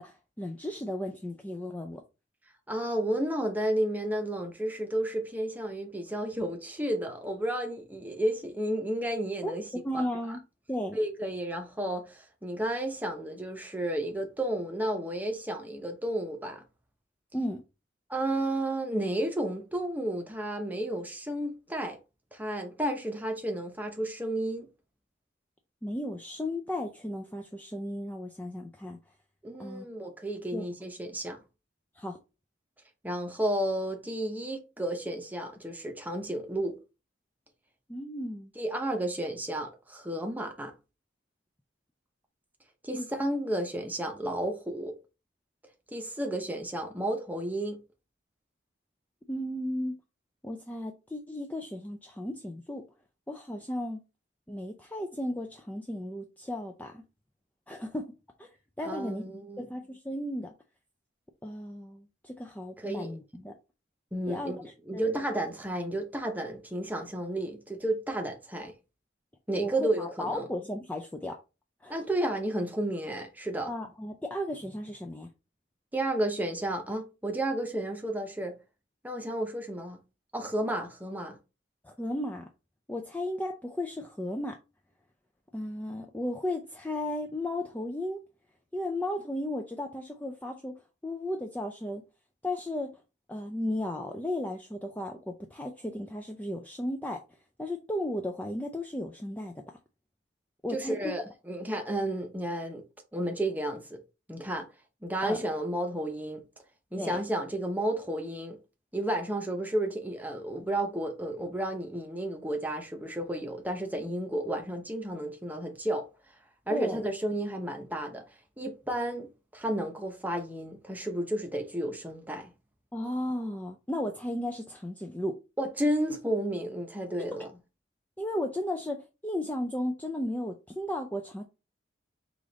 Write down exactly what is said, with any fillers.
冷知识的问题，你可以问问我。啊，我脑袋里面的冷知识都是偏向于比较有趣的，我不知道你也也许应应该你也能喜欢吧？可对。以可以，然后你刚才想的就是一个动物，那我也想一个动物吧。嗯。啊，哪种动物它没有声带，它但是它却能发出声音？没有声带却能发出声音，让我想想看。啊，嗯，我可以给你一对。些选项。好。然后第一个选项就是长颈鹿，嗯。第二个选项河马，第嗯。三个选项老虎，第四个选项猫头鹰。嗯，我猜第一个选项长颈鹿，我好像没太见过长颈鹿叫吧，但它肯定会嗯，发出声音的。呃，这个好蛮难可以，的。第嗯，二个你你就是大胆猜，你就大胆凭想象力，就就大胆猜，哪我会把个都有可能。老虎先排除掉。啊，对呀，你很聪明哎，是的。啊呃，第二个选项是什么呀？第二个选项啊，我第二个选项说的是，让我想我说什么了？哦，河马，河马。河马，我猜应该不会是河马。嗯，我会猜猫头鹰，因为猫头鹰我知道它是会发出呜呜的叫声，但是呃，鸟类来说的话，我不太确定它是不是有声带，但是动物的话，应该都是有声带的吧？我就猜对了。是你看，嗯，你看我们这个样子，你看你刚刚嗯。选了猫头鹰，你想对。想这个猫头鹰，你晚上时候是不是听呃，我不知道国呃，我不知道你你那个国家是不是会有，但是在英国晚上经常能听到它叫，而且它的对。声音还蛮大的，一般它能够发音，它是不是就是得具有声带？哦，那我猜应该是长颈鹿。哇，真聪明，你猜对了。因为我真的是印象中真的没有听到过长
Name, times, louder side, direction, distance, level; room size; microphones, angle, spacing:
voice 1, 0.0-2.0 9.4-9.5 9.8-10.4 10.7-11.0 17.3-17.6 25.8-29.0 29.6-29.9 30.5-30.6 32.0-32.2 37.9-38.5 42.9-43.1 49.3-49.9 50.4-52.8 53.3-54.0 54.5-57.0 57.7-58.1 58.4-58.5 58.8-59.2 59.6-60.5 61.4-63.5 64.3-65.2 69.6-71.4 71.8-72.0 73.7-75.3 81.8-82.5 82.9-84.6 85.5-88.2 88.7-90.7 91.0-92.0 92.4-92.9 93.3-97.2 97.6-99.6 100.6-101.1 105.2-105.4 107.0-107.2 116.7-117.1 122.9-125.3 128.2-131.4, left 1 dB, 10° left, 0.4 m, -35 dB
voice 2, 2.7-9.6 9.9-10.0 10.9-16.6 18.1-22.0 22.3-24.7 29.4-31.4 33.0-36.7 38.6-40.7 42.8-45.0 45.9-47.8 58.8-59.7 62.8-63.2 64.1-68.7 69.5-70.5 71.9-73.7 75.9-78.5 79.0-80.0 80.3-81.4 100.7-102.8 103.1-104.0 104.3-104.7 105.0-106.4 106.9-108.6 108.9-116.0 116.7-118.2 118.6-119.3 119.5-122.5 125.6-127.5, right 1 dB, 10° right, 0.8 m, -32 dB
5.0 x 2.5 x 3.9 m
head